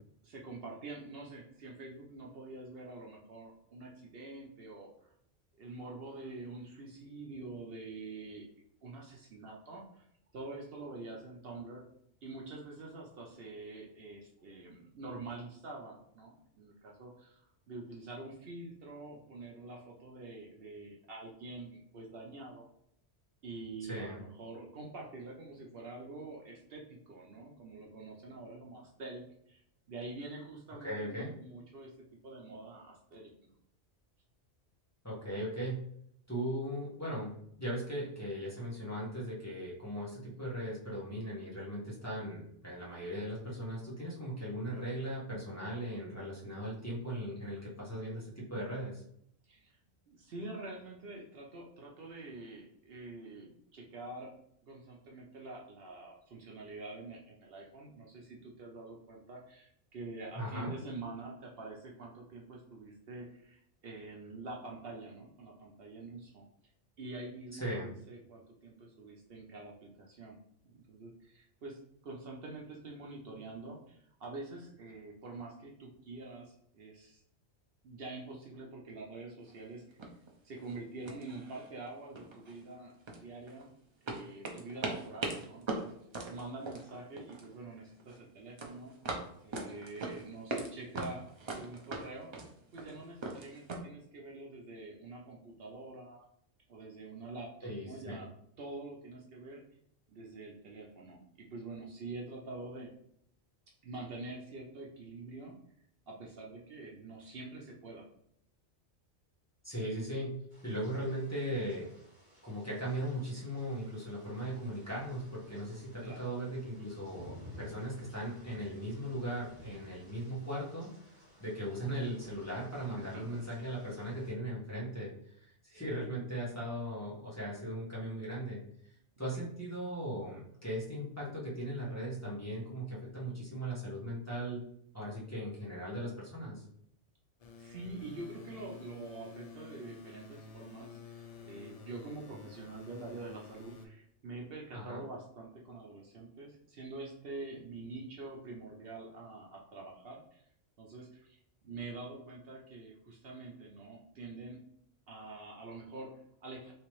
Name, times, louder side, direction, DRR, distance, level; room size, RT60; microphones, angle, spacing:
voice 1, 0.2-5.1 5.6-8.5 8.8-10.0 10.3-11.9 12.2-22.7 23.4-29.6 29.9-31.9 32.2-33.5 49.4-49.8 50.1-54.3 54.6-66.4 67.0-70.4 70.7-77.2 77.8-80.0 80.4-83.7 84.0-85.9 86.3-88.9 89.4-92.3 92.7-96.2 96.7-98.3 98.6-99.6 100.1-102.9 103.7-105.6 106.1-108.1 116.0-116.3 123.0-123.7 129.3-129.5 137.6-150.4 150.8-151.4 151.6-154.6 155.1-156.7, right 2 dB, 65° right, -1 dB, 0.8 m, -46 dB
voice 2, 23.9-24.2 30.8-31.3 35.0-35.8 36.3-49.0 60.3-60.7 67.5-67.9 97.6-98.2 109.6-110.3 110.6-111.9 112.4-120.9 121.4-128.6 129.2-134.6 134.9-136.6 144.7-145.0, right 1 dB, 15° left, -7 dB, 1.0 m, -38 dB
sound 1, 79.5-79.6 80.0-80.3 80.6-80.8 81.0-81.9 82.1-83.6 84.1-87.5 87.8-88.2 88.6-90.7 90.9-93.8, right 2 dB, 45° right, 0.3 m, -40 dB
sound 2, 110.5-124.3, equal, 20° right, 1.2 m, -56 dB
sound 3, 137.4-143.9, left 4 dB, 55° left, 0.4 m, -51 dB
3.2 x 2.9 x 3.0 m, 0.70 s
omnidirectional pair, 1.2 m